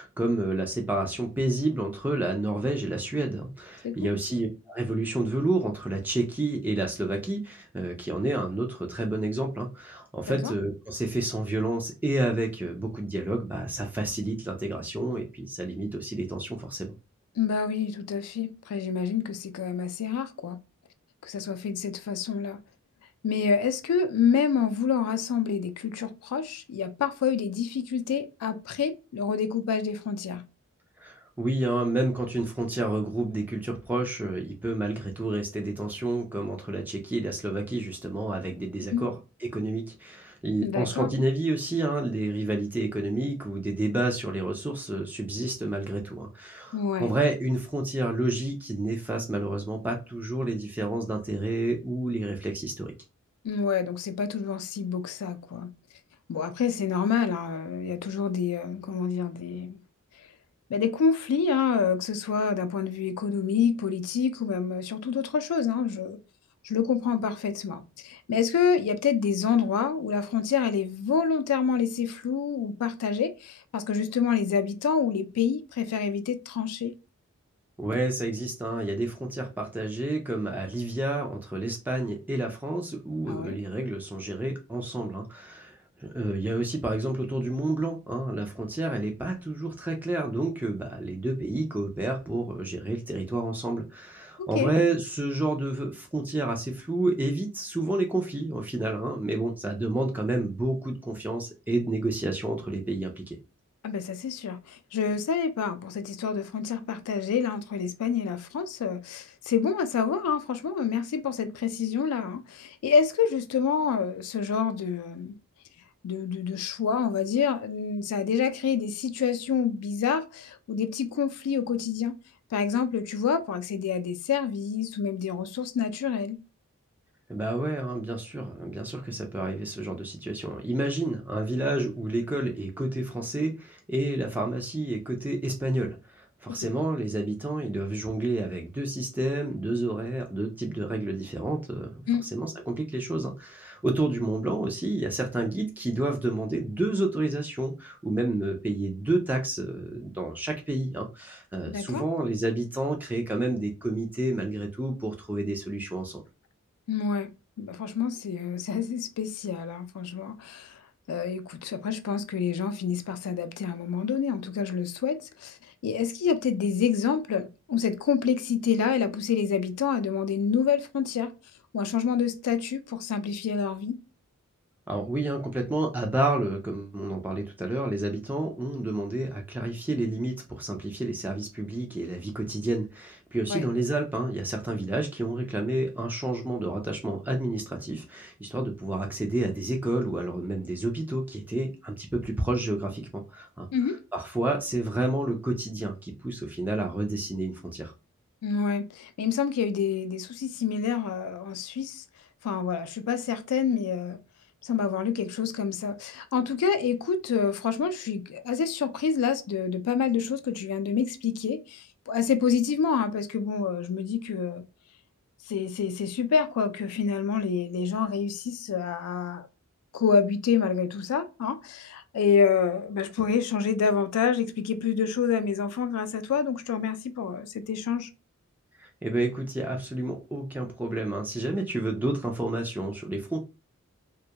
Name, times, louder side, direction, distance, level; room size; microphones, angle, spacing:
voice 1, 0.0-16.9 31.0-39.1 39.4-52.9 77.8-103.4 127.3-156.2 174.9-193.7 194.1-197.9 228.8-233.4, right 2 dB, 10° right, 0.3 m, -30 dB
voice 2, 17.4-20.6 21.2-22.6 23.2-30.4 38.9-39.1 40.6-41.1 46.7-47.1 53.4-55.7 56.3-59.8 60.7-66.2 66.6-76.9 83.3-83.6 94.4-94.7 103.8-115.3 116.0-122.2 122.5-126.4 136.6-136.7 142.1-142.3 151.7-152.0 156.9-157.3 157.6-160.7 161.1-165.6 165.8-171.3 171.7-174.0 183.5-183.7 193.7-194.0 198.4-202.0 202.4-204.2 204.6-214.6 215.5-219.5 219.9-228.1, left 7 dB, 90° left, 0.3 m, -27 dB
2.2 x 2.1 x 2.7 m
head